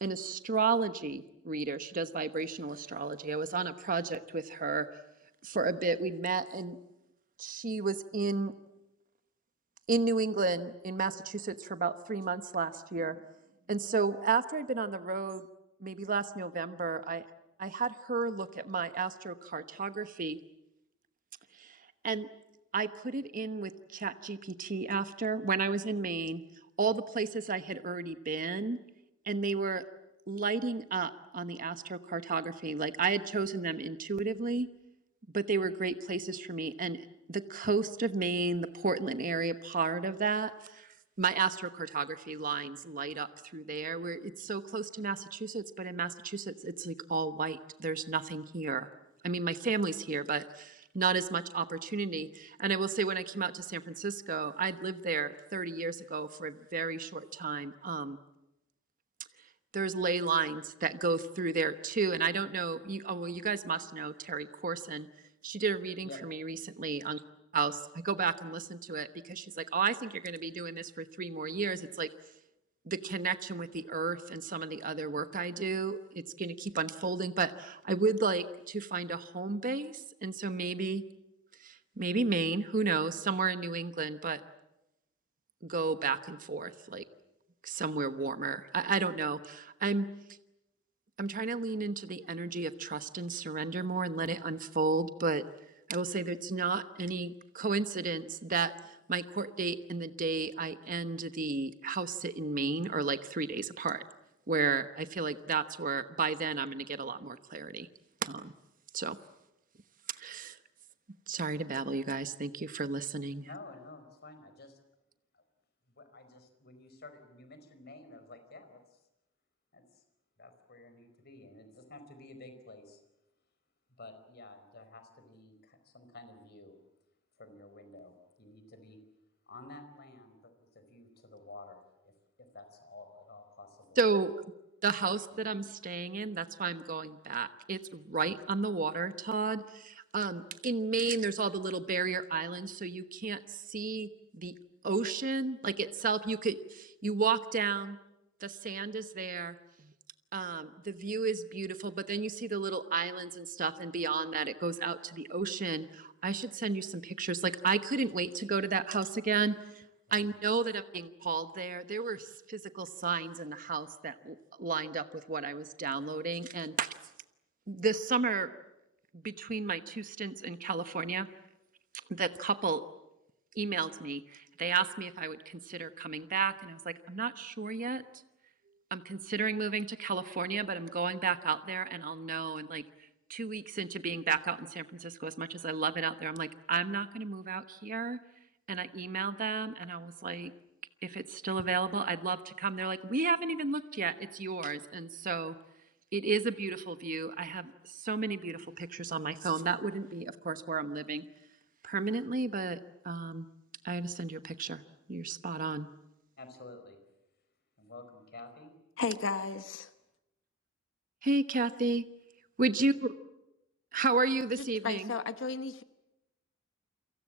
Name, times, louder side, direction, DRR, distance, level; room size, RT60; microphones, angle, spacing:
voice 1, 0.0-4.9 5.4-6.8 7.4-8.5 9.9-13.2 13.7-15.5 15.8-17.3 17.6-20.4 21.6-21.8 22.0-22.3 22.7-26.4 26.8-28.8 29.3-29.8 30.3-34.7 35.3-40.9 41.2-48.9 49.2-58.2 59.7-65.1 65.4-67.2 67.5-72.1 72.9-81.0 81.6-84.4 85.6-87.0 87.6-90.1 91.2-95.4 95.9-98.7 99.1-104.0 104.5-107.9 108.2-108.5 108.9-109.2 110.1-110.6 111.3-113.4 134.0-134.4 134.8-144.5 144.8-148.0 148.4-149.6 150.3-159.6 160.1-166.9 167.7-168.5 169.1-171.3 172.1-172.8 173.5-178.0 178.9-182.8 183.3-188.2 188.7-190.5 191.0-195.5 196.1-201.2 201.8-202.8 203.0-203.5 203.8-204.8 205.1-205.9 211.2-212.0 212.6-213.1 213.9-215.1, right 4 dB, 45° right, 11 dB, 1.1 m, -33 dB
voice 2, 113.4-114.8 115.3-115.4 115.9-119.0 119.7-120.0 120.4-123.0 124.0-126.7 127.4-129.0 129.5-134.0 135.0-135.6 160.1-160.3 206.4-207.0 207.8-208.7, left 2 dB, 55° left, 9 dB, 4.6 m, -51 dB
voice 3, 209.0-209.9 214.6-215.8, left 4 dB, 70° left, 12 dB, 1.1 m, -34 dB
29.5 x 23.5 x 7.5 m, 0.89 s
head